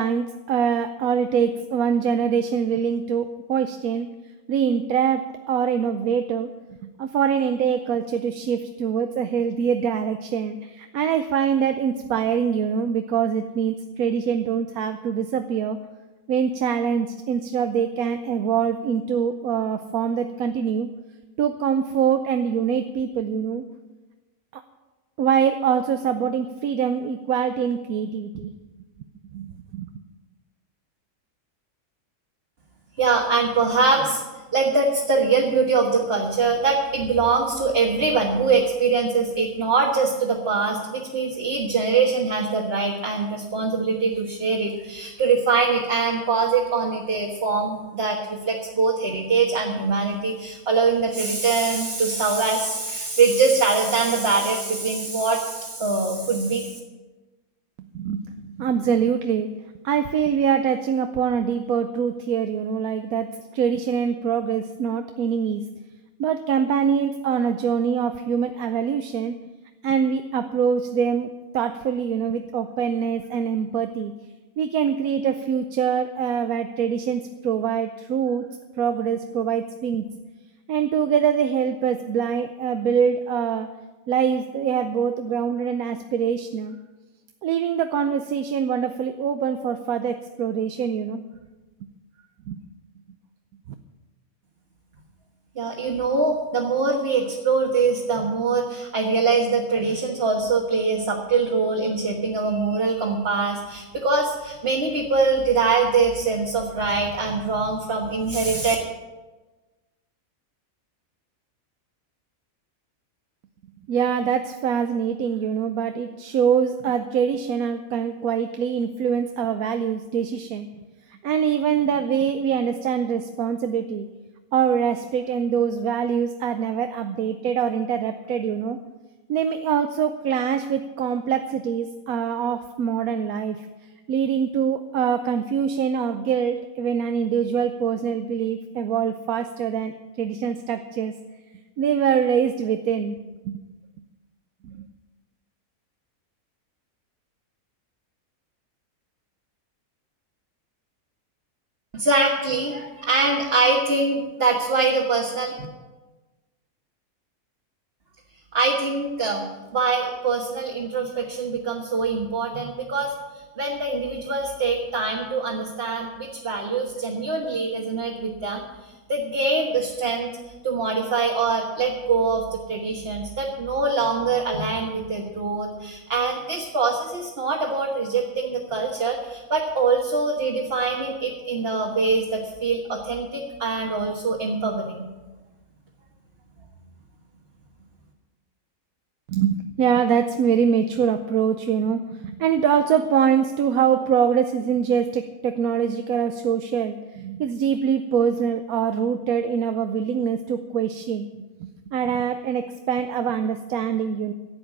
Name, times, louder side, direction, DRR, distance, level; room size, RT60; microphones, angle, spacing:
voice 1, 0.0-4.1 4.5-6.5 7.0-15.8 16.3-20.9 21.4-23.6 25.2-28.5 29.3-29.9 57.8-59.5 59.8-65.6 66.2-69.3 69.8-74.1 74.6-78.5 78.8-80.1 80.7-83.7 84.1-86.8 87.4-91.2 92.5-92.6 113.9-120.7 121.1-124.1 124.5-128.8 129.3-133.7 134.1-141.1 141.8-143.2 143.4-143.6 144.6-144.8 189.3-204.3, right 7 dB, 85° right, 8 dB, 1.2 m, -24 dB
voice 2, 33.0-34.2 34.5-56.7 95.6-108.7 151.9-155.5 158.5-159.4 159.7-163.1 163.6-168.6 169.1-170.3 170.6-185.1, right 4 dB, 45° right, -1 dB, 1.6 m, -23 dB
11.0 x 8.1 x 9.9 m, 1.2 s
omnidirectional pair, 1.5 m